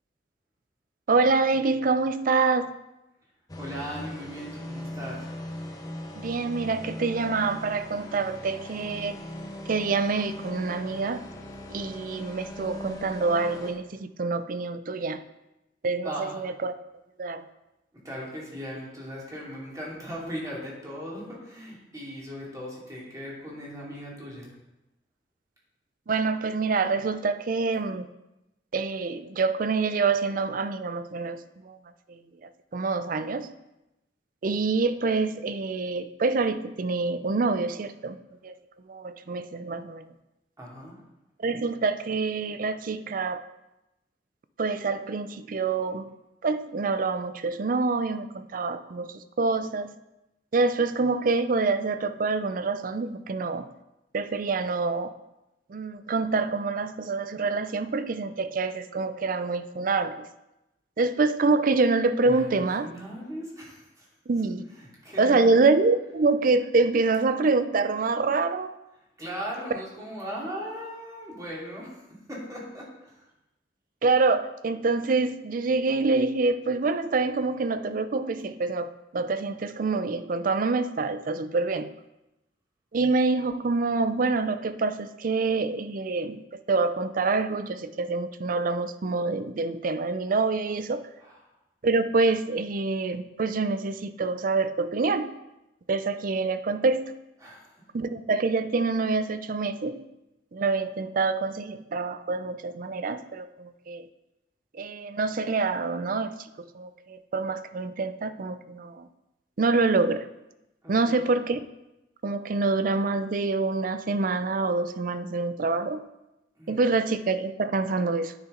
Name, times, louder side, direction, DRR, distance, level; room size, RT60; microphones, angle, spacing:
voice 1, 1.1-2.7 6.2-9.2 9.7-11.2 11.7-15.2 15.8-16.7 17.2-17.4 26.1-28.1 28.7-31.8 32.1-32.2 32.7-33.5 34.4-38.2 38.4-38.5 38.9-40.1 41.4-43.4 44.6-46.1 46.4-49.9 50.5-53.7 54.1-55.1 55.7-60.3 61.0-62.9 64.3-64.6 65.2-68.7 74.0-81.9 82.9-91.0 91.8-95.3 95.9-97.1 97.9-100.0 100.5-104.1 104.7-109.1 109.6-110.3 110.9-111.6 112.2-116.0 116.7-118.3, right 3 dB, 50° right, 12 dB, 0.5 m, -26 dB
sound 1, 3.5-13.7, left 1 dB, 20° left, 1.0 m, -40 dB
voice 2, 3.6-5.4 16.0-16.5 17.9-24.5 40.6-41.0 62.2-64.1 64.8-65.5 66.9-67.0 69.2-72.0 72.3-73.3 91.2-91.4 97.4-97.7 110.8-111.3 116.6-116.8, equal, 20° right, -5 dB, 2.6 m, -38 dB
9.5 x 6.2 x 3.8 m, 0.93 s
head